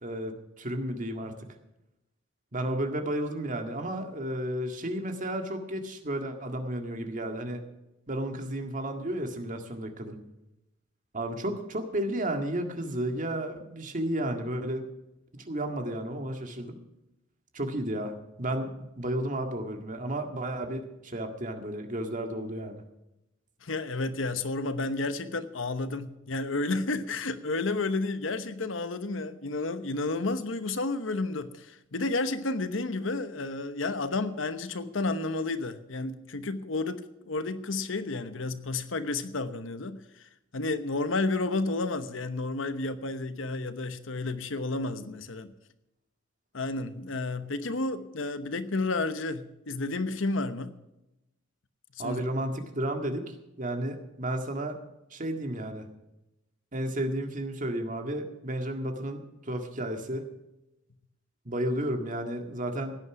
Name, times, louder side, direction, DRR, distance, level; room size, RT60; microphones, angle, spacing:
voice 1, 0.0-1.3 2.5-7.6 8.1-10.2 11.1-14.8 15.4-16.8 17.5-22.8 52.0-54.8 55.1-55.9 56.7-60.3 61.5-62.9, right 1 dB, 40° right, 5 dB, 1.9 m, -32 dB
voice 2, 23.6-40.0 40.5-45.5 46.5-50.7 52.0-52.2, left 3 dB, 75° left, 12 dB, 1.0 m, -31 dB
17.0 x 9.6 x 6.1 m, 0.92 s
head